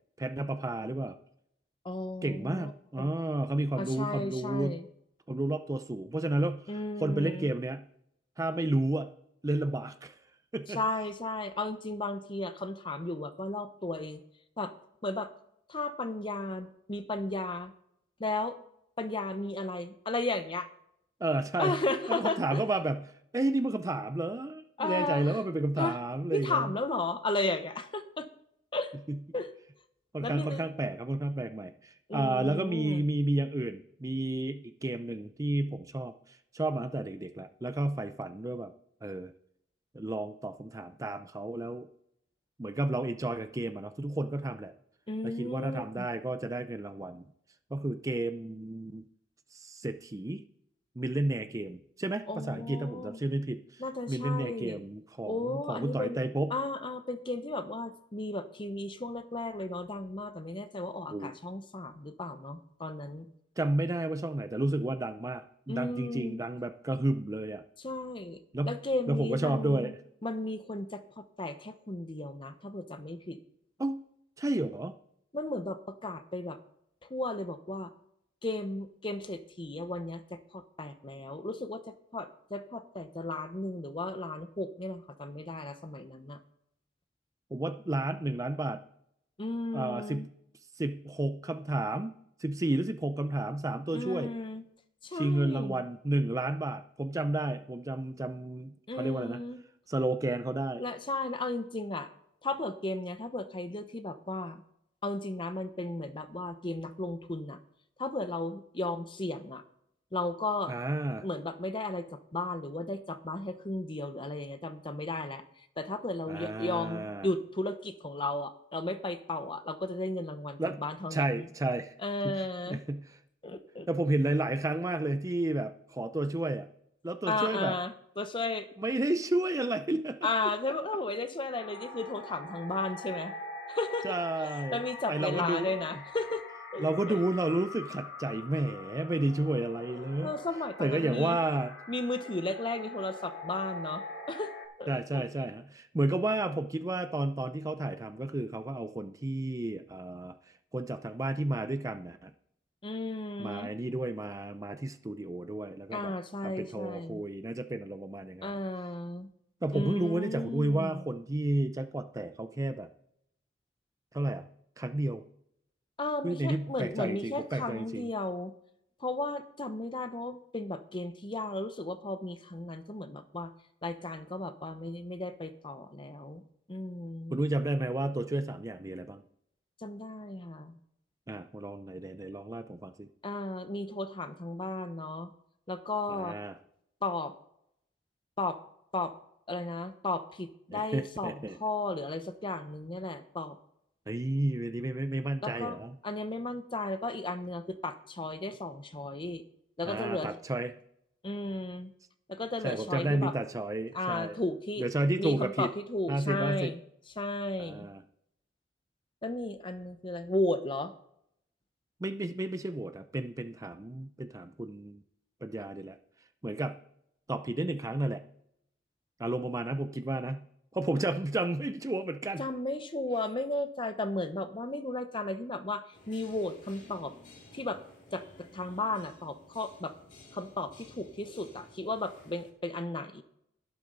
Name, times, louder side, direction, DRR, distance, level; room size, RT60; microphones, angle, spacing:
voice 1, 0.2-1.1 2.2-4.8 5.3-6.7 7.0-7.8 8.4-9.1 9.4-10.1 10.5-10.8 21.2-21.8 22.1-26.7 29.1-29.2 30.1-38.7 39.0-39.3 39.9-41.9 42.6-44.7 45.2-47.2 47.7-49.1 49.5-50.4 51.0-53.8 54.1-56.5 61.1-61.3 63.6-67.6 68.5-68.8 69.1-70.0 73.8-74.0 74.4-74.9 87.5-88.8 89.7-90.3 90.8-94.3 95.1-99.4 99.9-100.8 110.7-111.2 116.3-117.3 120.6-120.8 121.1-121.9 122.2-122.3 122.7-123.1 123.9-126.7 127.0-127.7 128.8-130.2 134.0-135.7 136.8-140.3 140.8-141.7 144.9-150.3 150.7-152.3 153.4-156.1 156.4-158.6 159.6-162.9 164.1-164.5 164.8-165.2 166.2-168.1 177.3-179.2 181.3-183.1 186.1-186.5 190.7-191.6 194.1-196.0 199.9-200.7 202.6-204.4 204.8-205.7 206.1-206.7 207.6-208.0 212.0-215.0 215.4-216.0 216.4-216.8 217.3-218.2 219.2-220.5 220.7-222.4, right 2 dB, 20° right, 10 dB, 0.5 m, -32 dB
voice 2, 1.8-2.7 3.0-3.1 3.8-4.9 6.7-7.5 10.7-14.2 14.6-14.7 15.0-15.3 15.7-17.7 18.2-18.6 19.0-20.7 21.6-22.6 24.8-25.4 25.8-26.0 26.3-28.3 28.7-28.9 29.3-29.5 30.2-30.7 32.1-33.0 45.1-46.1 52.3-53.2 53.8-54.9 55.2-56.2 56.5-63.3 65.7-66.4 67.8-69.9 70.2-73.4 75.3-76.6 77.0-77.9 78.4-86.4 89.4-90.3 93.9-94.6 95.0-95.8 98.9-99.6 100.8-102.1 102.4-104.6 105.0-107.6 108.0-109.6 110.1-110.7 111.2-121.5 122.0-122.8 123.4-123.9 127.3-128.7 130.2-133.3 133.7-134.1 134.4-136.4 136.7-137.2 140.2-141.4 141.9-144.5 144.8-145.2 152.8-153.7 155.9-157.2 158.4-159.3 159.7-161.0 166.0-168.5 169.0-173.5 173.8-176.4 176.7-177.4 179.8-180.8 183.2-185.3 185.7-186.4 187.0-187.3 188.4-188.6 188.9-189.1 189.5-193.6 195.4-195.8 196.0-199.4 199.8-200.4 201.2-201.9 202.3-203.3 203.9-204.8 205.2-206.8 207.2-207.9 209.2-210.9 222.4-227.1 227.5-227.8 228.1-228.2 228.5-229.9 230.3-233.2, left 2 dB, 30° left, 10 dB, 0.9 m, -35 dB
sound 1, 131.5-144.7, left 3 dB, 60° left, 3.7 m, -43 dB
sound 2, 225.9-232.5, left 2 dB, 45° left, 2.3 m, -55 dB
12.0 x 12.0 x 3.9 m, 0.71 s
head